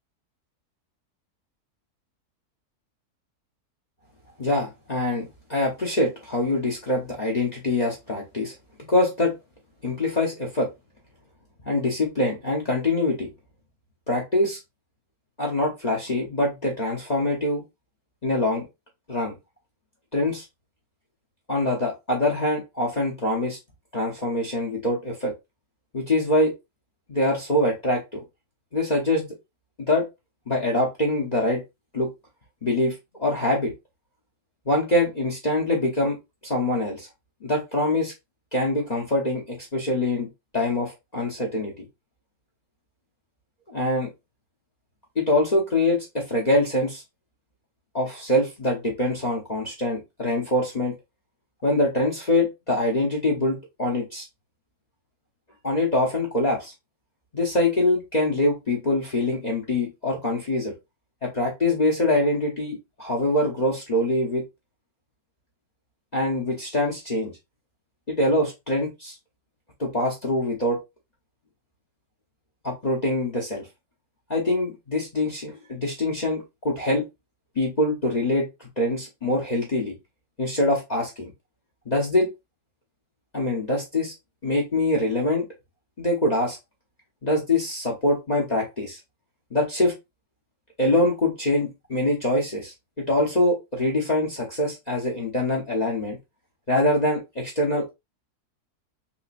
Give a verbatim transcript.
Yeah, and I appreciate how you describe the identity as practice because that implies effort and discipline and continuity. Practice are not flashy, but they're transformative in a long run. Trends, on the other other hand, often promise transformation without effect, which is why they are so attractive. They suggest that by adopting the right look, belief, or habit, one can instantly become someone else. That promise can be comforting, especially in time of uncertainty, and it also creates a fragile sense of self that depends on constant reinforcement. When the trends fade, the identity built on its on it often collapse. This cycle can leave people feeling empty or confused. A practice-based identity, however, grows slowly with and withstands change. It allows trends to pass through without uprooting the self. I think this distinction distinction could help people to relate to trends more healthily instead of asking, does it I mean, does this make me relevant? They could ask, does this support my practice? That shift alone could change many choices. It also redefines success as an internal alignment rather than external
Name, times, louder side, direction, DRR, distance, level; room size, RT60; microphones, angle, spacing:
voice 1, 4.4-8.5 8.9-9.3 9.8-10.7 11.7-13.3 14.1-14.6 15.4-17.6 18.2-18.6 19.1-19.3 20.1-20.4 21.5-23.6 23.9-25.3 25.9-26.5 27.1-28.2 28.7-29.3 29.8-30.1 30.5-31.6 31.9-32.1 32.6-33.7 34.7-37.1 37.4-38.1 38.5-40.3 40.5-41.8 43.7-44.1 45.2-47.0 47.9-50.9 51.6-54.2 55.6-56.7 57.3-60.7 61.2-64.4 66.1-67.3 68.1-69.1 69.8-70.8 72.6-73.7 74.3-77.0 77.6-78.5 78.8-79.9 80.4-81.3 81.9-82.3 83.3-84.1 84.4-85.4 86.0-86.6 87.2-89.0 89.5-89.9 90.8-96.2 96.7-97.9, left 1 dB, 35° left, 0 dB, 0.8 m, -24 dB
3.9 x 2.8 x 2.5 m, 0.23 s
omnidirectional pair, 1.7 m